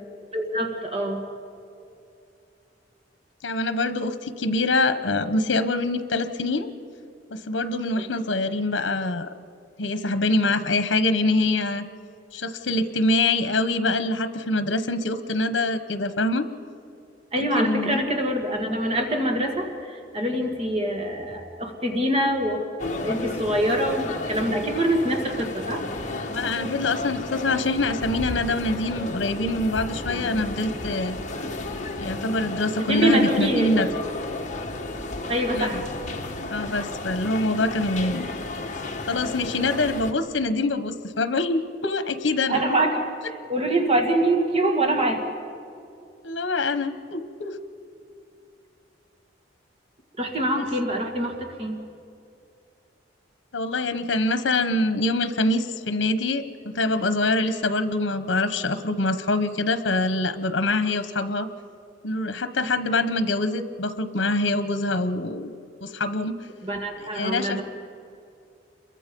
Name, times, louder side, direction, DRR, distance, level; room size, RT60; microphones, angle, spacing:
voice 1, 0.3-1.2 17.3-22.7 23.0-25.8 32.9-34.1 35.3-35.8 42.5-43.1 43.5-45.3 50.2-51.8 66.6-67.6, right 1 dB, 35° right, 3 dB, 1.9 m, -24 dB
voice 2, 3.4-6.7 7.3-9.3 9.8-11.8 12.3-16.5 17.4-18.0 26.3-31.2 32.0-33.9 35.5-35.8 36.5-38.3 39.1-42.6 46.2-47.6 53.5-61.5 62.0-65.5 65.8-66.4 67.1-67.6, left 2 dB, 90° left, 11 dB, 1.0 m, -25 dB
sound 1, 22.8-40.1, left 2 dB, 40° left, 1.7 m, -32 dB
28.5 x 23.0 x 5.3 m, 2.6 s
head